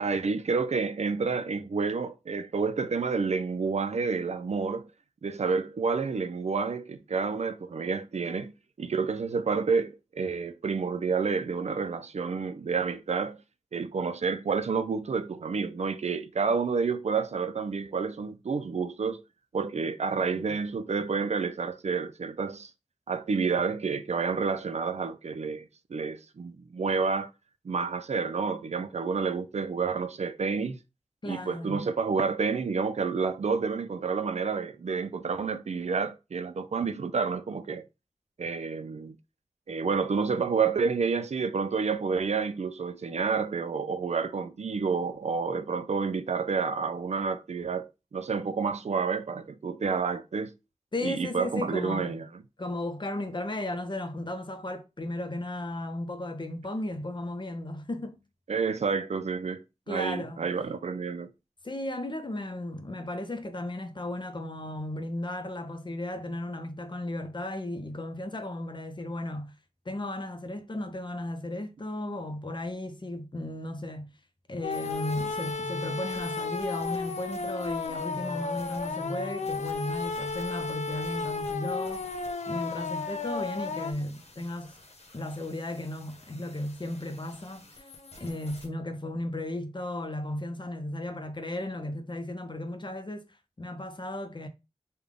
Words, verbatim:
Ahí creo que entra en juego eh, todo este tema del lenguaje del amor, de saber cuál es el lenguaje que cada una de tus amigas tiene. Y creo que eso hace parte eh, primordial de, de una relación de amistad, el conocer cuáles son los gustos de tus amigos, ¿no? Y que cada uno de ellos pueda saber también cuáles son tus gustos, porque a raíz de eso ustedes pueden realizar cier- ciertas actividades que, que vayan relacionadas a lo que les, les mueva más hacer, ¿no? Digamos que a alguna le guste jugar, no sé, tenis, y pues tú no Claro. sepas jugar tenis, digamos que las dos deben encontrar la manera de, de encontrar una actividad que las dos puedan disfrutar, ¿no? Es como que, eh, eh, bueno, tú no sepas jugar tenis y ella sí, de pronto ella podría incluso enseñarte o, o jugar contigo, o de pronto invitarte a, a una actividad, no sé, un poco más suave para que tú te adaptes Sí, y, y sí, sí, puedas sí, compartir con como, ella, ¿no? como buscar un intermedio, no sé, nos juntamos a jugar primero que nada un poco de ping pong y después vamos viendo. Exacto, sí, sí. Ahí, Claro. ahí van aprendiendo. Sí, a mí lo que me, me parece es que también está bueno como brindar la posibilidad de tener una amistad con libertad y, y confianza como para decir, bueno, tengo ganas de hacer esto, no tengo ganas de hacer esto, o por ahí sí, mm, no sé, em, se, se propone una salida o un encuentro y a último momento no se puede, que bueno, nadie se ofenda porque alguien canceló, mientras esté todo bien y que tengas la seguridad de que no es lo que siempre pasa, eh, sino que fue un imprevisto, la confianza necesaria para creer en lo que te está diciendo, porque muchas veces me ha pasado que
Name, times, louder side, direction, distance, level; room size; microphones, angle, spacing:
voice 1, 0.0-4.9 5.2-8.5 8.8-13.4 13.7-19.2 19.5-22.7 23.1-27.3 27.6-30.8 31.3-37.8 38.4-39.2 39.7-50.5 51.0-52.3 58.5-61.3, right 5 dB, 75° right, 0.4 m, -29 dB
voice 2, 20.3-20.6 31.2-31.8 50.9-52.3 52.6-58.2 59.9-60.5 61.6-69.5 69.9-74.1 74.5-82.1 82.5-84.7 85.1-87.9 88.2-93.3 93.6-94.5, left 1 dB, 45° left, 0.6 m, -35 dB
sound 1, 74.6-83.9, left 4 dB, 85° left, 0.4 m, -33 dB
sound 2, 74.7-88.7, left 2 dB, 65° left, 0.9 m, -48 dB
3.4 x 2.2 x 3.7 m
wide cardioid pair, 55°, 12 cm